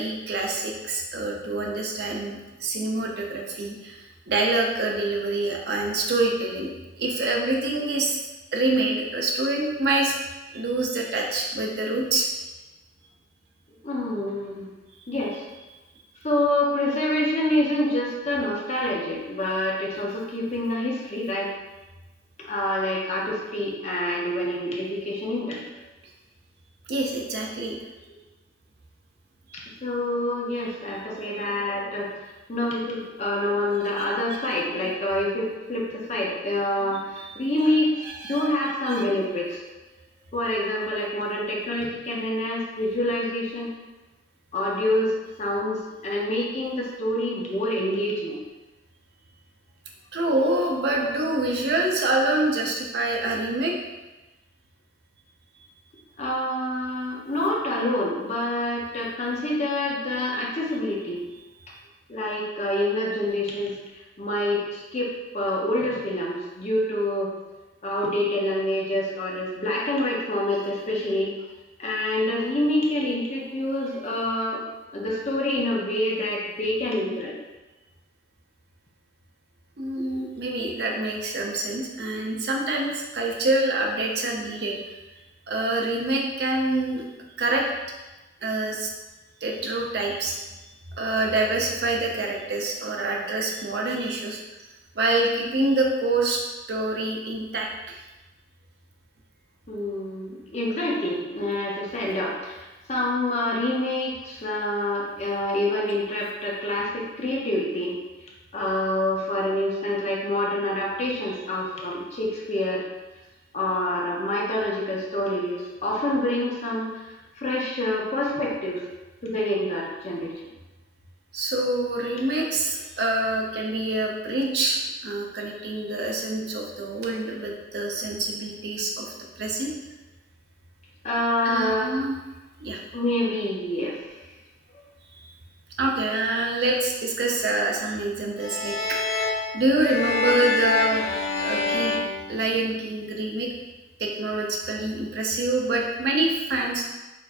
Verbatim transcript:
classics uh, to understand cinematography, dialogue uh, delivery, and storytelling. If everything is remade, a student might lose the touch with the roots. Hmm. Yes. So preservation isn't just the nostalgic, but it's also keeping the history, right? Uh, like artistry and even in education in them. Yes, exactly. So yes, I have to say that uh, now if you, uh, now on the other side, like uh, if you flip the side, uh, remakes do have some benefits. For example, like modern technology can enhance visualization, audios, sounds, and making the story more engaging. True, but do visuals alone justify a remake? Uh, not alone, but uh, consider the accessibility. Like uh, younger generations might skip uh, older films due to outdated languages or else black and white formats especially, and a remake can introduce uh, the story in a way that they can enjoy. Mm, maybe that makes some sense. And sometimes cultural updates are needed. A remake can correct uh, stereotypes, uh, diversify the characters, or address modern issues while keeping the core story intact. Hmm, exactly. As I said, uh, some uh, remakes uh, uh, even interrupt uh, classic creativity. Uh, for an instance, like modern adaptations of um, Shakespeare or mythological stories often bring some fresh uh, perspectives to the younger generation. So remakes uh, can be a bridge uh, connecting the essence of the old with the sensibilities of the present. Uh, Uh, yeah. Maybe yes. Okay, uh, let's discuss uh, some examples. Like, do you remember the uh, King, Lion King remake? Technologically impressive, but many fans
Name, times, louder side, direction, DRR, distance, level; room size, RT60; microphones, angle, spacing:
voice 1, 0.0-6.7 7.0-8.2 8.5-10.1 10.5-12.3 26.9-27.7 29.5-29.7 34.0-34.1 38.0-38.5 38.9-39.0 50.1-53.7 72.6-72.7 79.8-84.7 85.5-87.0 87.4-87.7 88.4-88.9 89.4-90.4 91.0-94.4 95.0-96.4 96.7-98.0 121.3-129.1 129.4-129.7 131.4-132.2 132.6-132.8 135.1-135.3 135.8-143.5 144.0-146.8, right 2 dB, 60° right, 0 dB, 0.6 m, -26 dB
voice 2, 13.8-14.7 15.1-15.4 16.2-21.5 22.4-25.6 27.6-27.7 29.5-37.9 38.3-39.6 40.3-43.7 44.5-48.4 50.9-51.0 56.2-61.2 62.1-67.3 67.8-71.3 71.8-74.6 74.9-77.3 99.7-108.0 108.5-112.9 113.5-118.8 119.2-120.3 122.1-122.5 131.0-131.9 132.9-134.2, left 1 dB, 40° left, -2 dB, 0.6 m, -27 dB
sound 1, 138.4-143.0, left 3 dB, 60° left, 1.4 m, -27 dB
4.3 x 2.7 x 2.4 m, 1.1 s
head